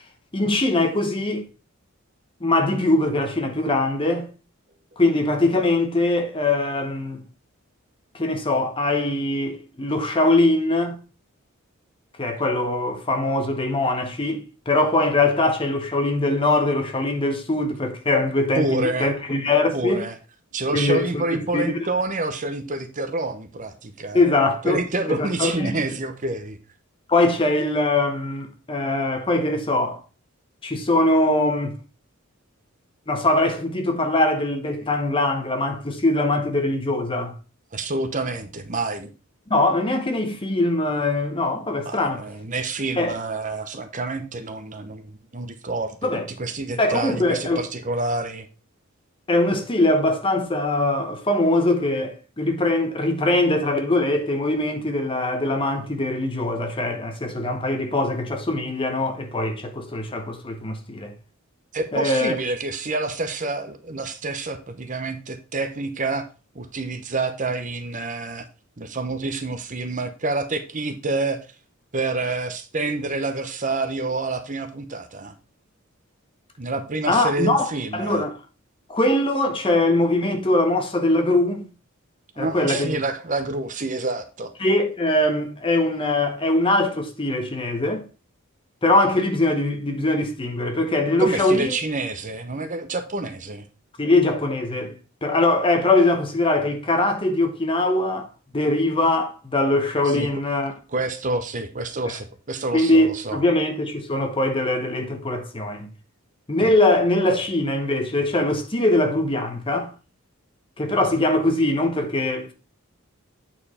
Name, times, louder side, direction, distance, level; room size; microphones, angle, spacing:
voice 1, 0.3-1.5 2.4-4.3 5.0-7.2 8.1-11.0 12.2-20.1 20.7-21.7 24.1-24.8 25.1-25.8 27.1-30.0 30.6-31.8 33.1-37.3 39.5-42.2 43.0-43.1 46.0-46.3 46.8-47.6 49.3-61.1 61.9-62.3 77.1-78.4 78.9-81.7 82.4-83.0 84.6-88.1 88.8-91.8 94.0-94.9 95.2-98.3 98.5-100.7 102.7-105.9 106.5-109.9 110.8-112.5, left 2 dB, 25° left, 1.1 m, -22 dB
voice 2, 18.5-19.1 19.7-20.1 20.5-24.2 24.6-26.6 37.7-39.1 41.9-46.1 46.4-48.5 61.7-66.3 66.5-68.5 68.8-71.5 71.9-75.3 76.6-78.2 82.4-84.5 91.2-93.6 100.0-100.3 100.9-103.4 106.6-106.7, right 2 dB, 35° right, 0.9 m, -28 dB
8.8 x 4.8 x 4.2 m
head